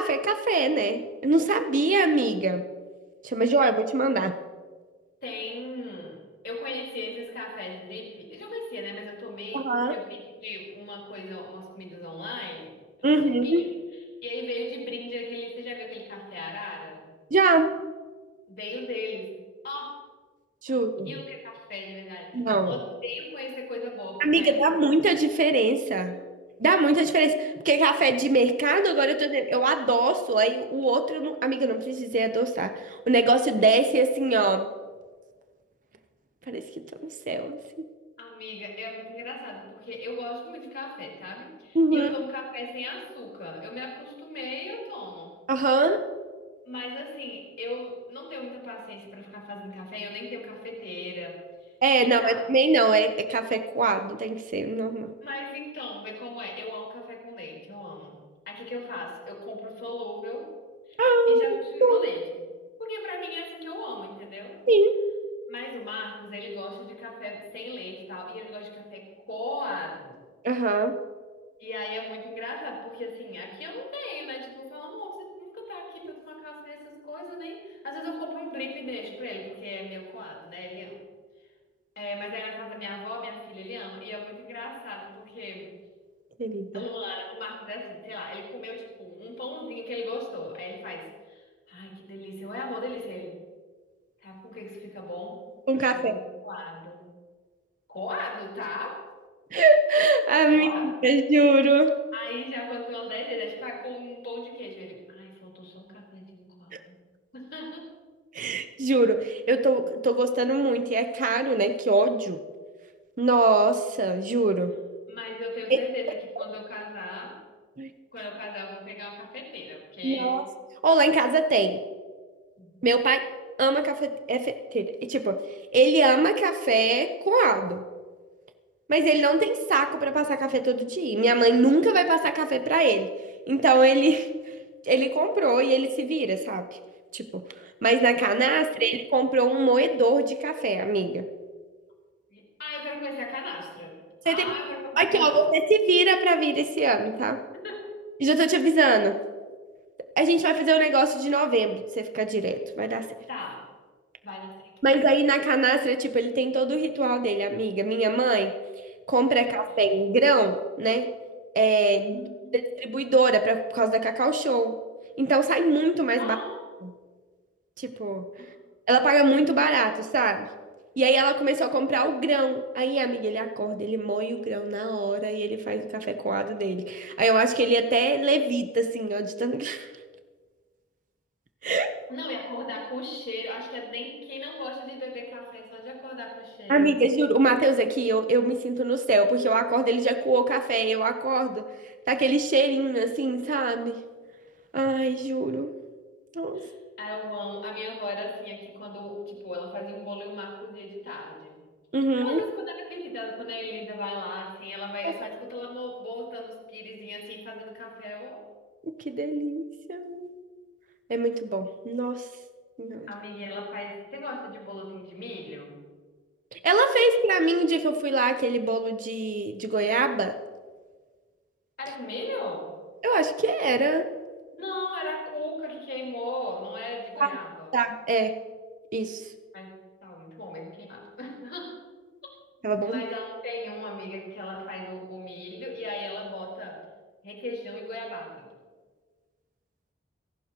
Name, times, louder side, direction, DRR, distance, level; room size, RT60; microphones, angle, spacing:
voice 1, 0.0-2.6 3.2-4.3 9.5-9.9 13.0-13.6 17.3-17.7 20.6-21.1 22.3-22.7 24.2-26.2 26.6-34.7 36.5-36.6 37.3-37.6 41.7-42.1 45.5-46.0 51.8-55.1 61.0-62.0 64.7-65.0 70.4-70.9 86.4-86.8 95.7-96.1 99.5-100.7 101.0-101.9 108.3-112.4 113.2-114.7 115.7-115.8 117.8-117.9 120.0-120.4 120.8-121.8 122.8-123.2 123.6-125.4 125.7-127.8 128.9-133.1 133.5-134.3 134.9-136.7 137.1-137.4 137.8-141.3 144.3-144.4 145.0-147.4 148.2-149.2 150.2-153.0 154.8-158.5 159.1-161.1 161.5-162.2 162.8-164.7 165.2-166.4 166.8-166.9 167.8-168.3 168.9-170.5 171.0-179.9 181.6-181.9 186.7-191.6 192.1-193.9 194.7-195.7 196.3-196.6 201.9-202.4 205.0-205.1 209.1-210.3 211.1-212.2 212.8-213.1 216.5-220.3 223.0-224.1 227.2-227.3 227.7-228.3 228.9-229.2 232.6-233.0, right 3 dB, 50° right, 9 dB, 0.8 m, -23 dB
voice 2, 5.2-13.7 14.2-17.1 18.5-19.3 19.6-20.0 20.7-20.8 21.0-24.6 26.0-26.1 38.2-45.3 46.6-51.4 52.0-52.4 55.2-58.2 58.5-60.5 60.9-61.0 61.3-62.2 62.8-64.6 65.5-70.2 71.6-81.0 82.0-85.7 86.7-93.3 94.2-95.4 95.7-97.1 97.9-99.0 100.5-101.1 102.1-107.0 107.3-107.9 115.1-117.4 118.1-120.5 122.6-122.8 138.6-138.9 142.3-145.4 147.5-147.9 153.3-153.6 154.2-154.7 159.4-159.5 162.1-162.7 166.2-166.7 168.4-168.5 182.1-187.1 196.5-201.6 202.2-208.4 213.1-215.8 221.8-222.7 224.5-227.7 229.5-229.7 230.0-231.8 232.8-236.8 237.2-238.6, left 2 dB, 60° left, -1 dB, 4.2 m, -37 dB
28.5 x 11.5 x 3.0 m, 1.4 s
head